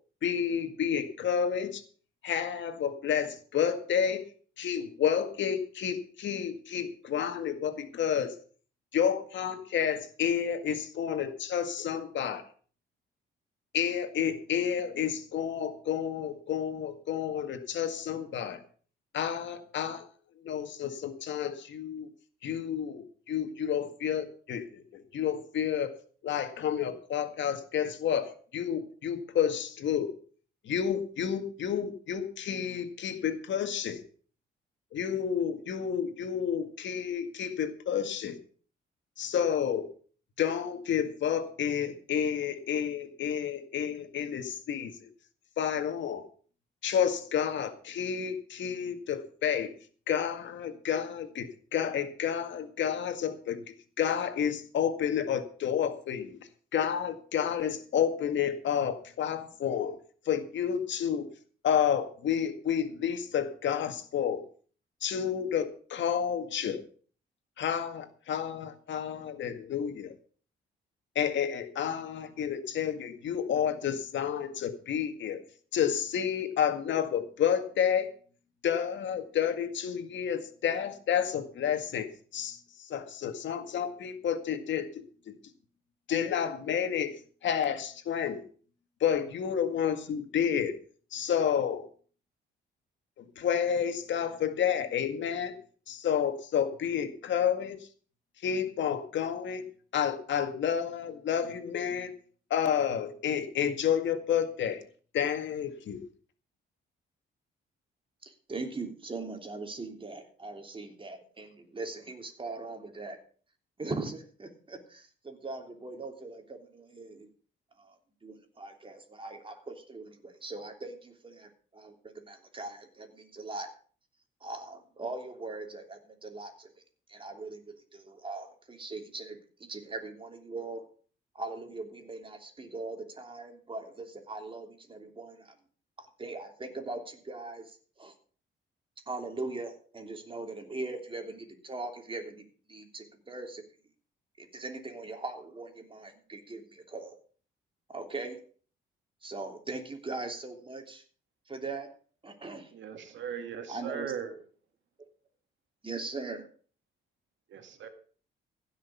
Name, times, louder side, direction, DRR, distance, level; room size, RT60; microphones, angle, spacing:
voice 1, 0.2-1.8 2.2-4.2 4.6-8.3 8.9-12.4 13.7-18.6 19.1-20.1 20.4-22.1 22.4-24.7 24.9-25.9 26.2-30.1 30.6-34.0 34.9-38.3 39.2-39.9 40.4-45.1 45.6-46.3 46.8-49.7 50.1-53.6 54.0-56.4 56.7-60.0 60.3-61.3 61.6-64.4 65.0-66.8 67.6-70.1 71.2-75.4 75.7-78.1 78.6-85.3 86.1-87.1 87.4-88.4 89.0-90.7 91.1-91.9 93.2-95.5 95.9-97.8 98.4-99.6 99.9-102.1 102.5-104.8 105.1-106.0, left 8 dB, 70° left, 8 dB, 1.9 m, -30 dB
voice 2, 108.2-113.2 113.8-117.3 117.8-123.7 124.4-126.7 127.1-130.8 131.3-135.5 136.0-138.1 139.1-142.4 142.7-143.6 144.4-147.1 147.9-148.4 149.2-151.0 151.5-151.9 152.2-152.7 153.7-154.2 155.8-156.5, right 3 dB, 25° right, 4 dB, 3.2 m, -40 dB
voice 3, 152.7-154.3 157.5-157.9, right 7 dB, 70° right, 7 dB, 2.2 m, -38 dB
16.0 x 6.4 x 7.1 m, 0.43 s
cardioid pair, 90°, 20 cm